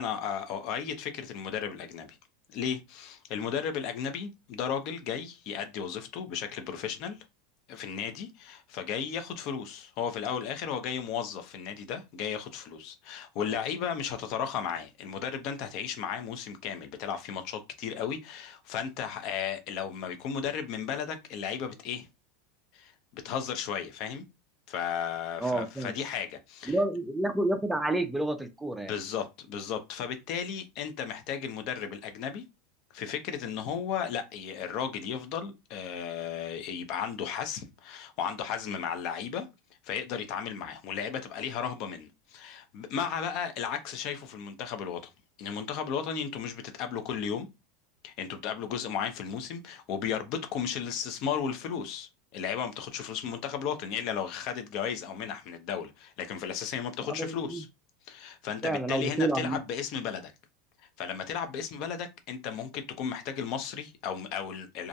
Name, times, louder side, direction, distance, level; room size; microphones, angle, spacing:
voice 1, 0.0-2.2 2.5-7.2 7.7-22.1 22.7-24.2 24.7-26.8 28.9-32.4 32.9-39.5 39.8-45.1 45.4-47.5 48.0-57.7 58.1-60.3 61.0-64.9, left 7 dB, 50° left, 0.6 m, -34 dB
voice 2, 25.4-25.9 26.7-28.9 57.0-57.6 58.6-59.6, right 1 dB, 5° right, 0.4 m, -29 dB
2.4 x 2.1 x 2.7 m
supercardioid pair, 135°, 0 cm